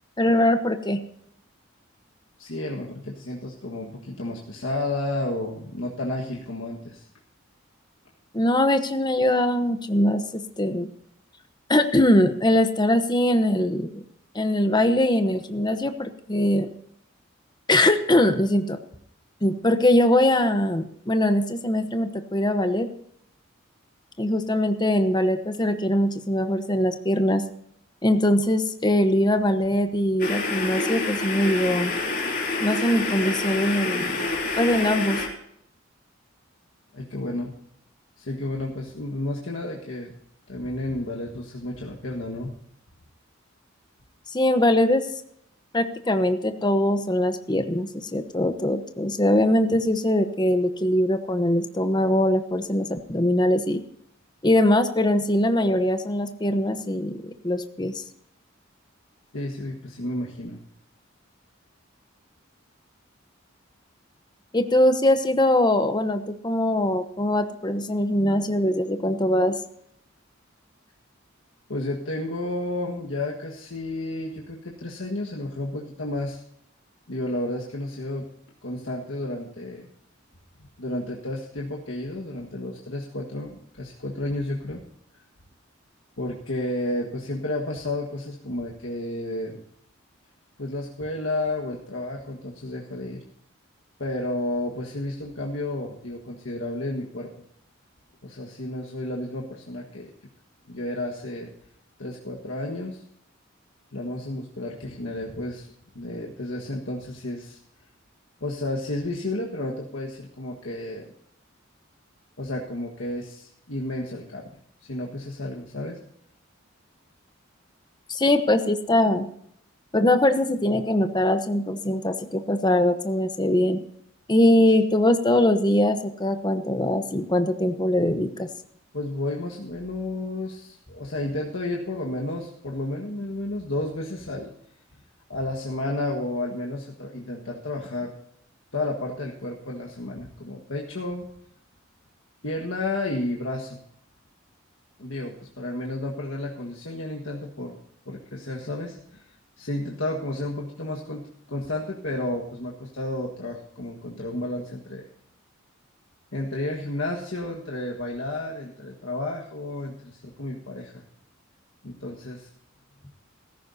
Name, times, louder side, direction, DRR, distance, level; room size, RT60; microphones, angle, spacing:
voice 1, 0.2-1.0 8.3-10.9 11.7-13.9 14.3-16.7 17.7-18.8 19.4-22.9 24.2-27.4 28.0-31.9 32.6-34.2 34.6-35.2 44.3-45.1 45.7-53.8 54.4-58.0 64.5-69.6 118.1-119.3 119.9-123.8 124.3-128.5, left 1 dB, 20° left, 9 dB, 0.9 m, -22 dB
voice 2, 2.4-7.1 36.9-37.5 38.2-40.2 40.5-42.5 59.3-60.6 71.7-76.4 77.1-78.3 78.6-79.9 80.8-84.8 86.2-89.6 90.6-93.2 94.0-97.3 98.2-100.1 100.7-101.5 102.0-103.0 103.9-105.7 105.9-107.6 108.4-111.1 112.4-114.5 114.8-116.0 128.9-134.5 135.3-138.1 138.7-141.3 142.4-143.8 145.0-147.8 148.0-149.3 149.6-155.0 156.3-161.0 161.8-162.5, left 1 dB, 70° left, -1 dB, 1.6 m, -31 dB
sound 1, 30.2-35.3, left 3 dB, 45° left, 3.2 m, -27 dB
16.5 x 14.5 x 2.8 m, 0.72 s
head